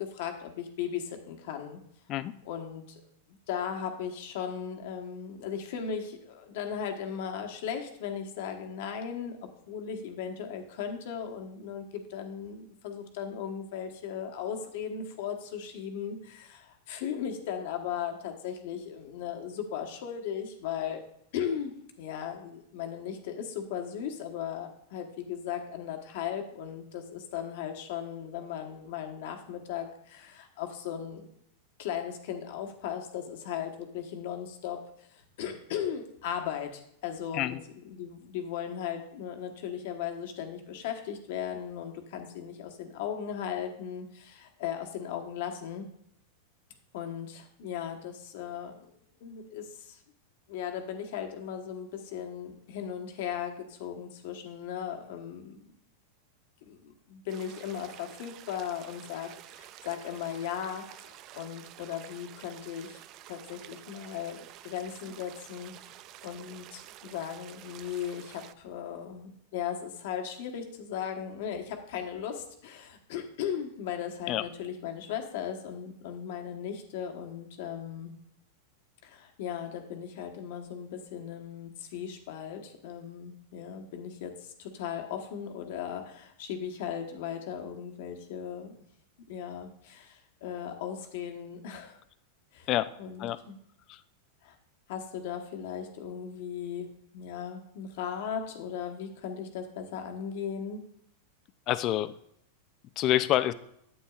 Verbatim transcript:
gefragt, ob ich babysitten kann. Mhm. Und da habe ich schon, ähm, also ich fühle mich dann halt immer schlecht, wenn ich sage nein, obwohl ich eventuell könnte und ne, gebe dann, versuche dann irgendwelche Ausreden vorzuschieben, fühle mich dann aber tatsächlich ne, super schuldig, weil ja, meine Nichte ist super süß, aber halt wie gesagt anderthalb und das ist dann halt schon, wenn man mal einen Nachmittag auf so ein kleines Kind aufpasst, das ist halt wirklich nonstop Arbeit. Also Mhm. die, die wollen halt ne, natürlicherweise ständig beschäftigt werden und du kannst sie nicht aus den Augen halten, äh, aus den Augen lassen. Und ja, das äh, ist, ja, da bin ich halt immer so ein bisschen hin und her gezogen zwischen, ne, ähm, bin ich immer verfügbar und sag, sag immer ja und oder wie könnte ich tatsächlich mal Grenzen setzen und sagen, nee, ich habe, äh, ja, es ist halt schwierig zu sagen, nee, ich habe keine Lust, weil das halt Ja. natürlich meine Schwester ist und, und meine Nichte und ähm, ja, da bin ich halt immer so ein bisschen im Zwiespalt. Ähm, ja, bin ich jetzt total offen oder schiebe ich halt weiter irgendwelche ja, äh, Ausreden Ja, und ja. hast du da vielleicht irgendwie ja, einen Rat oder wie könnte ich das besser angehen? Also zunächst mal ist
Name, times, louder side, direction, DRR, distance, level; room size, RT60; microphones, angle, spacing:
voice 1, 0.0-1.8 2.4-3.0 3.5-9.4 9.7-21.0 21.3-31.3 31.8-34.8 35.1-45.9 46.9-48.7 49.2-50.0 50.5-55.6 56.6-63.0 63.3-65.8 66.2-78.1 79.0-88.8 89.3-92.0 92.5-92.7 93.0-93.6 94.4-94.5 94.9-96.9 97.1-100.9, left 8 dB, 65° left, 4 dB, 1.2 m, -37 dB
sound 1, 57.3-68.5, right 13 dB, 45° right, 0.3 m, -50 dB
voice 2, 101.7-102.2 103.0-103.5, left 14 dB, 40° left, 14 dB, 0.4 m, -27 dB
8.8 x 8.2 x 2.4 m, 0.72 s
hypercardioid pair, 125°, 0 cm